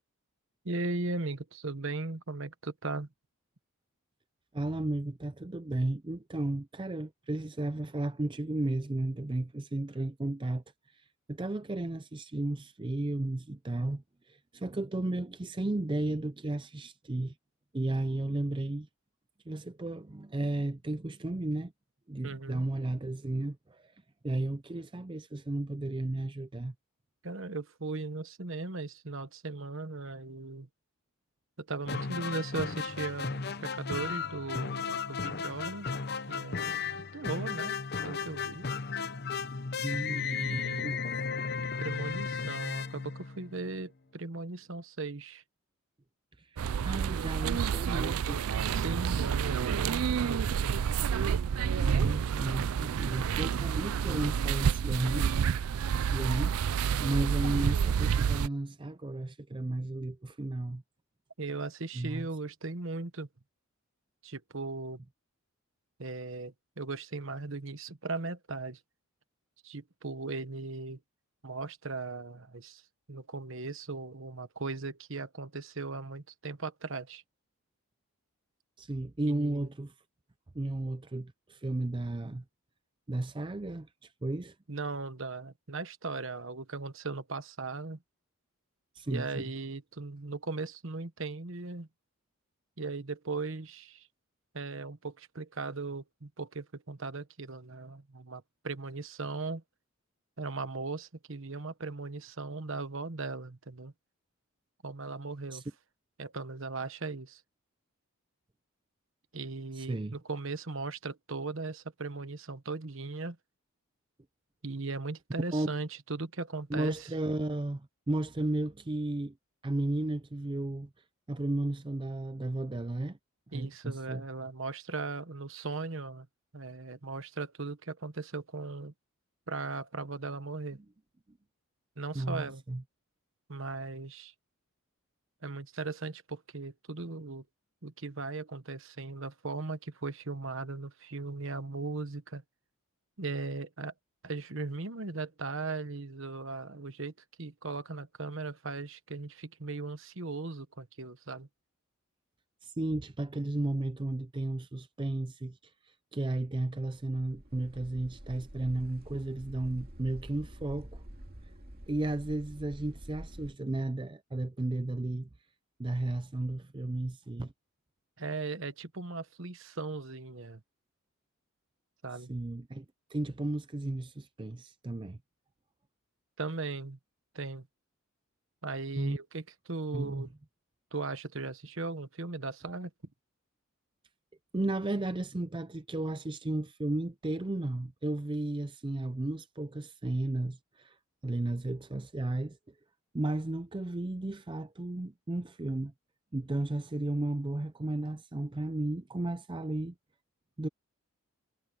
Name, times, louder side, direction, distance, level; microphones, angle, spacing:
voice 1, 0.6-3.1 22.2-22.6 27.2-30.7 31.6-35.9 36.3-36.7 37.1-38.7 40.0-40.9 41.8-45.4 48.7-50.8 61.4-63.3 64.2-65.0 66.0-68.8 69.6-71.0 71.4-72.8 73.1-77.2 79.3-79.7 84.7-88.0 89.1-91.9 92.8-94.1 94.5-99.6 100.4-103.9 104.8-105.6 106.2-107.4 109.3-113.4 114.6-117.1 123.5-126.3 126.5-128.9 129.5-130.8 132.0-132.6 133.5-134.3 135.4-137.4 137.8-142.4 143.2-143.9 144.2-147.1 147.4-151.5 168.2-170.6 172.0-172.3 176.4-177.0 177.3-177.7 178.6-180.3 180.9-182.9, right 3 dB, 60° right, 1.2 m, -38 dB
voice 2, 4.5-10.6 10.9-11.0 11.3-17.3 17.7-18.9 19.5-21.7 22.1-23.9 24.2-26.7 39.8-41.0 46.4-48.4 51.8-55.3 55.9-60.8 62.0-62.3 78.8-79.9 80.5-82.4 83.1-84.5 89.0-89.5 105.5-105.6 109.7-110.1 115.5-115.7 116.7-119.3 119.6-120.9 121.3-123.2 123.5-124.2 132.1-132.8 152.6-155.6 156.1-161.0 161.9-165.3 165.8-167.5 172.3-172.8 173.1-175.2 179.0-179.2 179.9-180.3 184.5-191.0 191.2-192.6 193.1-195.9 196.3-199.9 200.6-200.7, right 2 dB, 20° right, 0.5 m, -34 dB
sound 1, 31.9-43.7, left 5 dB, 45° left, 0.8 m, -35 dB
sound 2, 46.6-58.5, right 7 dB, 80° right, 0.4 m, -29 dB
sound 3, 157.0-163.5, equal, 45° right, 2.3 m, -48 dB
head